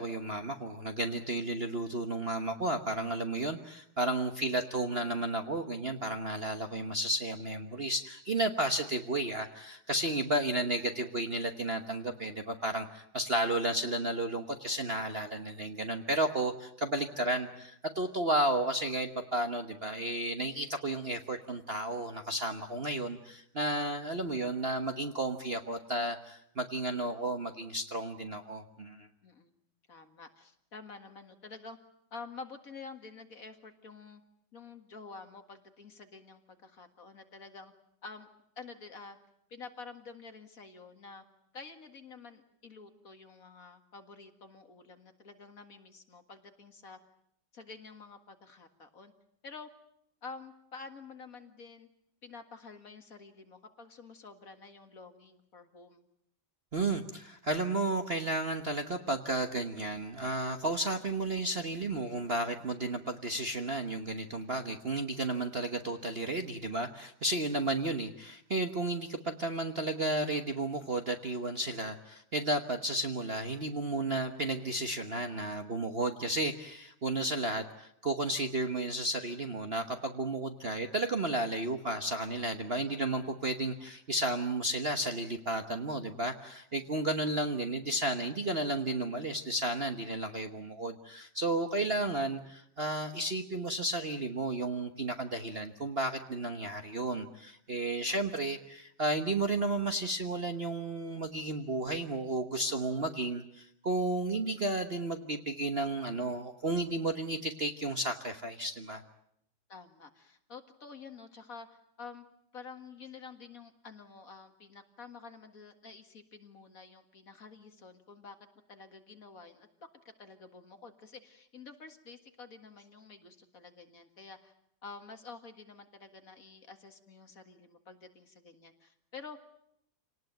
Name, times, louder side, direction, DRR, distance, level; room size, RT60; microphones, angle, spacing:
voice 1, 0.0-29.1 56.7-109.0, right 2 dB, 35° right, 6 dB, 1.2 m, -33 dB
voice 2, 29.2-29.5 29.9-31.8 32.1-34.2 34.5-37.7 38.0-38.3 38.6-39.2 39.5-41.2 41.5-47.0 47.5-49.1 49.4-49.7 50.2-51.9 52.2-56.0 82.8-83.0 83.6-83.9 98.1-98.4 109.7-112.3 112.5-118.4 118.7-119.7 120.2-124.5 124.8-129.4, left 4 dB, 45° left, 6 dB, 2.2 m, -49 dB
27.5 x 19.0 x 9.1 m, 0.75 s
omnidirectional pair, 2.1 m